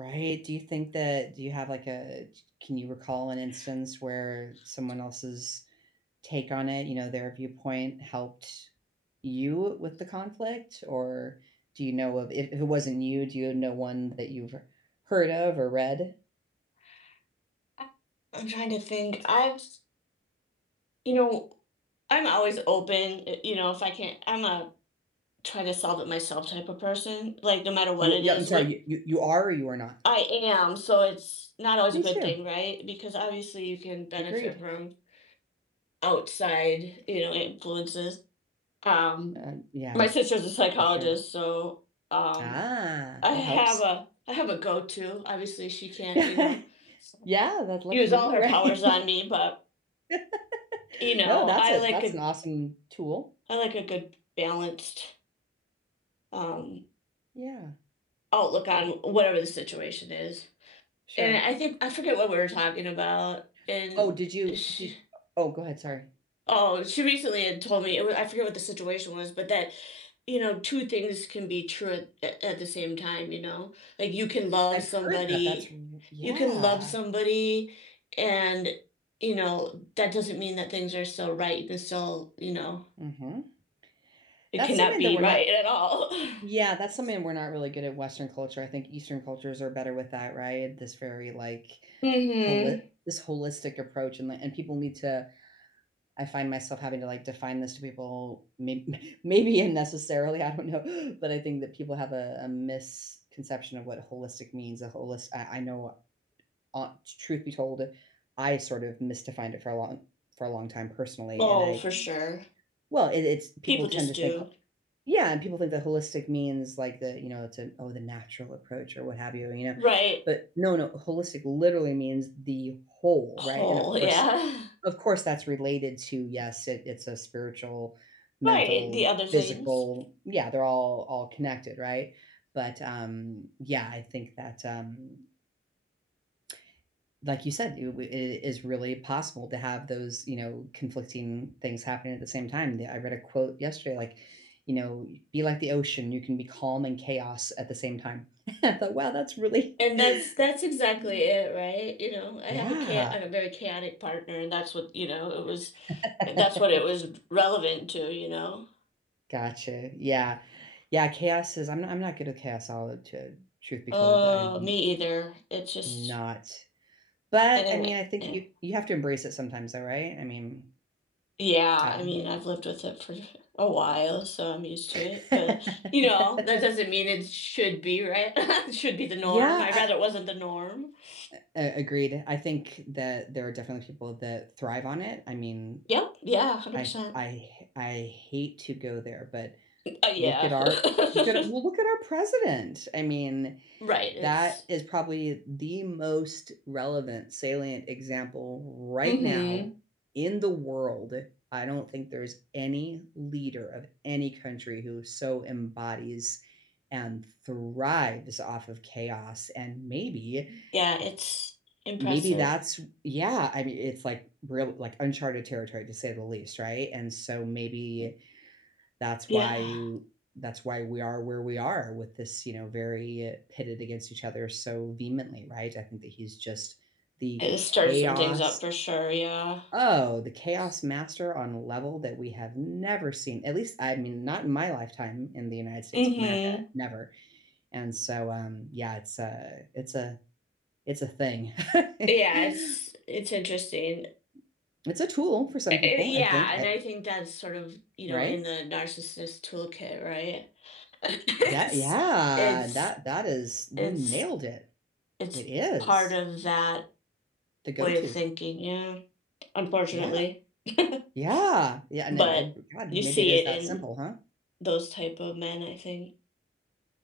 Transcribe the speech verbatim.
Right. Do you think that do you have, like, a can you recall an instance where someone else's take on it, you know, their viewpoint helped you with the conflict? Or do you know of if if it wasn't you, do you know one that you've heard of or read? I I'm trying to think. I've you know, I'm always open, eh, you know, if I can't I'm a try to solve it myself type of person, like, no matter what You it yeah, I'm is, sorry, like you you you are or you are not? I am, so it's not always a Me good too. thing, right? Because obviously you can benefit Agreed. from outside, you know, influences. Um, Uh, yeah, my sister's a for sure. psychologist, so, um, Ah, I that have helps. a I have a go-to. Obviously, she can't, you know, Yeah, that's use lucky all you, her right? powers on me, but, you No, know, that's I a like that's an a awesome tool. I like a good balanced um Yeah. outlook on whatever the situation is. And Sure. I think I forget what we were talking about, Oh, and did you sh did oh, go ahead, sorry. oh, she recently had told me it wa I forget what the situation was, but that, you know, two things can be true at at at the same time, you know? Like, you can love I've heard that, that's somebody r you can love yeah. somebody, and, you know, that doesn't mean that things are still right. You can still, you know Mhm. it That's cannot something that be we're not right at all. yeah, that's something we're not really good at Western culture. I think Eastern cultures are better with that, right? This very, like, holi Mhm. this holistic approach, and the and people need to I find myself having to, like, define this to people, may maybe unnecessarily, I don't know, but I think that people have a a misconception of what holistic means. A holis I I know, uh, truth be told, I sort of misdefined it for a long for a long time personally, and Oh, I for sure. well, it it's people People tend just to think do. yeah, and people think that holistic means, like, the you know, it's a oh, the natural approach or what have you, you know? Right. But no, no, holistic literally means the whole, right? And of Whole, course yeah. of course, that's related to yes, it it's a spiritual, Right, the mental, other things. physical yeah, they're all all connected, right? But, um, yeah, I think that, um like you said, it w it is really possible to have those, you know, conflicting things happening at the same time. The I read a quote yesterday, like, you know, "Be like the ocean, you can be calm and chaos at the same time." I thought, "Wow, that's really" And that's that's exactly it, right? You know, I have a cha I Yeah. have a very chaotic partner, and that's what, you know, it was that's what it was relevant to, you know? Gotcha, yeah. Yeah, chaos is I'm not I'm not good at chaos all to truth be told, Oh, I'm me either. It's just not. But, I mean, and I think yeah. you you have to embrace it sometimes though, right? I mean Yeah, I um mean, I've lived with it for a while, so I'm used to it, but, you know, that doesn't mean it should be, right? It should be the norm. Yeah, I'd I rather it wasn't the norm. A agreed. I think that there are definitely people that thrive on it. I mean, Yep, yeah, hundred I percent. I h I hate to go there, but Uh, look at yeah. our look at well, look at our president. I mean, Right, that it's is probably the most relevant, salient example right now Mhm. in the world. I don't think there's any leader of any country who so embodies and thrives off of chaos, and maybe Yeah, it's maybe impressive. that's yeah, I mean, it's, like, real like, uncharted territory to say the least, right? And so maybe that's Yeah. why that's why we are where we are with this, you know, very pitted against each other so vehemently, right? I think that he's just the It started some things up chaos for sure, yeah. oh, the chaos master on a level that we have never seen, at least, I mean, not in my lifetime in the United States of America, Mhm. never. And so, um, yeah, it's a it's a it's a thing. Yeah, it's it's interesting. It's a tool for some Eh eh, people, I think, yeah, and I I think that's sort of, you know, in Right? the narcissist toolkit, right? That It's yeah, it's that that is you it's nailed it. It it's part is. of that The way of go-to. thinking, yeah, Yeah. unfortunately. Yeah, yeah, and then, But oh god, you maybe it see is it that in simple, huh? those type of men, I think.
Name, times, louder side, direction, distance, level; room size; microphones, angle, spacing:
voice 1, 0.0-2.3 2.6-5.6 6.2-8.7 9.2-11.3 11.8-14.6 15.1-16.1 28.0-29.9 31.9-32.3 34.2-34.6 39.4-40.0 40.8-41.1 42.4-43.8 45.9-47.0 47.3-48.7 50.1-52.7 53.0-53.3 57.4-57.7 61.1-61.4 64.0-64.9 65.4-66.0 74.7-76.9 83.0-83.5 84.6-85.4 86.4-92.0 92.5-92.8 93.1-95.7 96.2-105.9 106.7-107.9 108.4-110.0 110.4-111.8 112.9-114.4 115.1-119.9 120.3-122.7 123.0-124.2 124.8-129.0 129.3-135.3 136.5-136.6 137.2-149.7 150.0-150.3 151.0-151.2 152.5-153.2 155.8-156.3 159.3-163.4 163.6-164.7 165.9-166.6 167.3-170.6 171.8-171.9 174.9-175.7 179.2-179.8 181.3-185.8 186.7-186.9 187.1-189.5 190.2-190.8 191.3-193.9 194.2-199.6 200.1-201.2 201.5-206.4 206.9-210.8 212.0-218.6 219.0-220.0 220.4-226.7 227.2-227.4 227.7-228.6 229.7-235.9 236.2-237.3 237.7-240.2 240.9-242.7 244.8-246.7 248.1-248.4 251.5-254.6 255.3-256.1 257.6-258.1 259.9-260.2 261.2-264.1, right 2 dB, 25° right, 0.5 m, -31 dB
voice 2, 18.3-19.7 21.1-21.4 22.1-24.6 25.4-28.6 30.0-34.9 36.0-38.2 38.8-39.3 39.9-41.7 42.1-42.6 43.2-44.0 44.3-46.5 47.9-49.5 51.0-52.1 53.5-54.0 54.4-55.1 56.3-56.8 58.3-60.8 61.2-63.4 63.7-64.0 64.5-64.9 66.5-75.6 76.2-78.7 79.2-82.8 84.6-86.4 92.0-92.8 111.3-112.4 113.7-114.4 119.8-120.2 123.4-124.7 128.4-129.5 149.8-155.9 156.3-158.6 163.9-166.2 167.6-167.9 168.2-168.4 171.4-173.3 173.6-175.5 175.9-181.3 185.9-187.1 190.0-191.4 193.8-194.3 199.0-199.7 210.7-211.5 211.9-212.5 219.3-219.8 227.4-229.7 235.9-236.6 242.1-242.8 243.1-244.0 245.8-251.6 252.4-252.6 253.8-254.2 255.2-255.4 255.9-256.8 257.8-259.0 259.5-260.3 260.8-260.9 262.1-262.4 262.9-263.8 264.6-266.1, left 3 dB, 35° left, 0.8 m, -28 dB
6.8 x 5.0 x 3.2 m
head